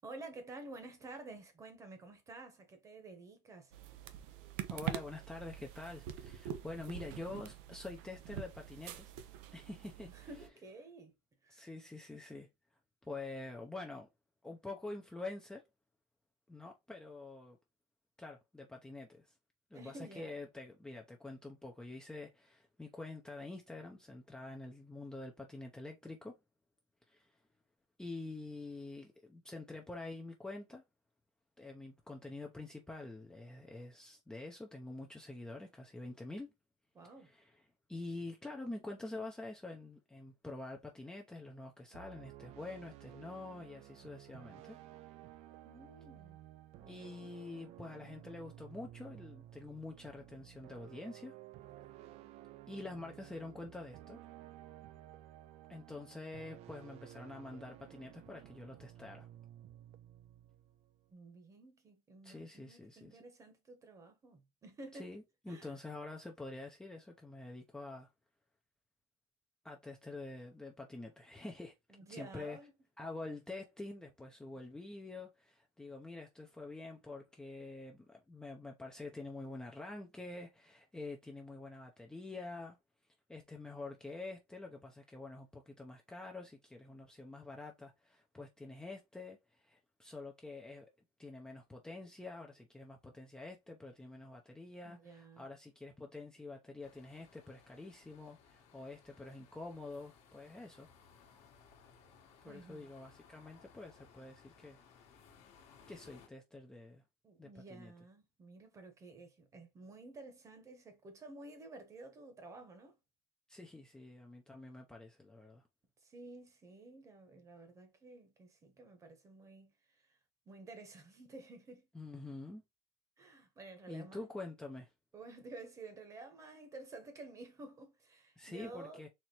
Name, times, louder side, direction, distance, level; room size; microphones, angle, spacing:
voice 1, 0.0-3.7 10.1-11.1 11.4-11.6 19.7-20.4 36.9-37.3 45.6-46.4 46.8-47.3 61.1-65.1 65.5-65.7 71.9-72.7 94.8-95.5 102.4-102.9 107.2-113.0 116.0-120.2 120.5-121.9 123.2-124.3 125.1-129.0, right 2 dB, 25° right, 1.1 m, -52 dB
sound 1, 3.7-10.5, right 10 dB, 90° right, 0.7 m, -45 dB
voice 2, 4.7-9.1 9.5-10.3 11.5-12.5 13.0-14.1 14.4-15.6 16.5-17.6 18.2-19.3 19.7-26.4 27.1-27.4 28.0-30.8 31.6-36.5 37.2-37.6 37.9-44.8 46.9-51.4 52.7-54.2 55.7-59.3 62.2-63.2 64.9-68.1 69.6-71.7 72.1-72.6 73.0-82.8 83.3-90.9 91.2-100.9 102.4-104.8 105.9-107.0 107.4-107.9 113.5-115.6 121.9-122.6 123.9-124.9 128.4-129.1, left 2 dB, 5° left, 0.6 m, -47 dB
sound 2, 41.9-61.1, right 13 dB, 60° right, 0.4 m, -54 dB
sound 3, 96.8-106.3, left 6 dB, 60° left, 1.2 m, -62 dB
4.3 x 2.9 x 2.9 m
cardioid pair, 150°, 12 cm